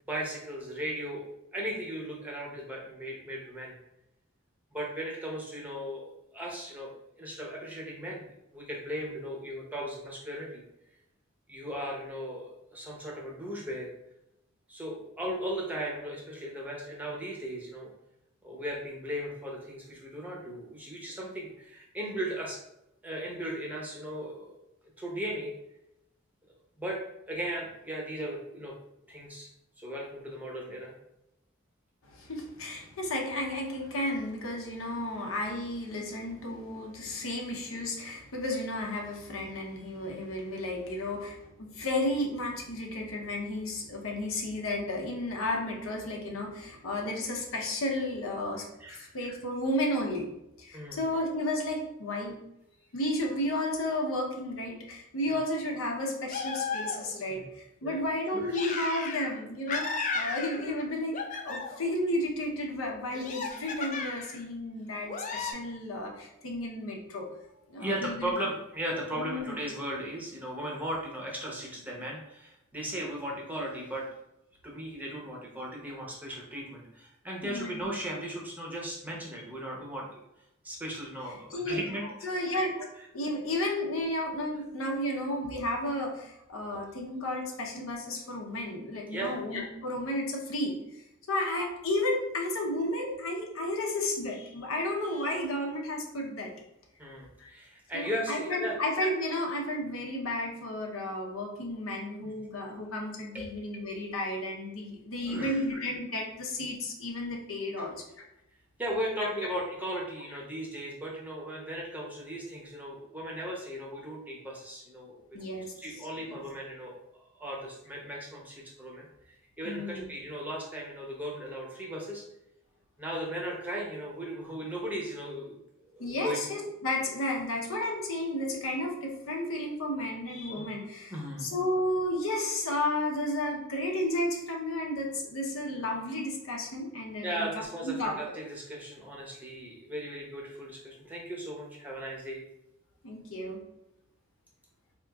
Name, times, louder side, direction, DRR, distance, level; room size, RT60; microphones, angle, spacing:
voice 1, 0.1-1.3 1.5-3.7 4.7-6.9 7.2-10.6 11.5-13.9 14.7-17.9 18.4-22.6 23.0-24.6 25.0-25.5 26.8-27.0 27.3-28.7 29.1-29.5 29.8-30.9 48.8-49.1 50.7-51.0 57.3-57.4 57.8-58.0 58.3-58.6 67.8-74.1 74.6-80.2 80.6-82.3 89.1-89.4 97.0-98.8 102.2-102.3 103.3-103.5 105.2-105.6 108.8-115.2 115.8-119.1 119.6-122.2 123.0-126.4 130.5-130.7 131.1-131.5 137.2-142.4, equal, 10° right, -3 dB, 0.7 m, -37 dB
voice 2, 32.0-50.3 50.6-52.4 52.9-61.2 61.4-67.3 67.7-68.3 69.2-69.6 77.4-77.8 81.5-82.9 83.1-96.5 97.4-97.5 97.9-108.0 109.2-109.5 109.9-110.0 110.3-110.4 115.3-115.7 116.3-116.4 119.6-120.0 126.0-138.2 143.0-143.6, left 1 dB, 80° left, 1 dB, 0.7 m, -33 dB
sound 1, 56.3-57.3 58.5-59.4 59.7-60.8 61.1-61.9 63.1-64.4 65.1-65.5, left 4 dB, 40° left, 0.4 m, -35 dB
3.7 x 2.9 x 2.3 m, 0.86 s
head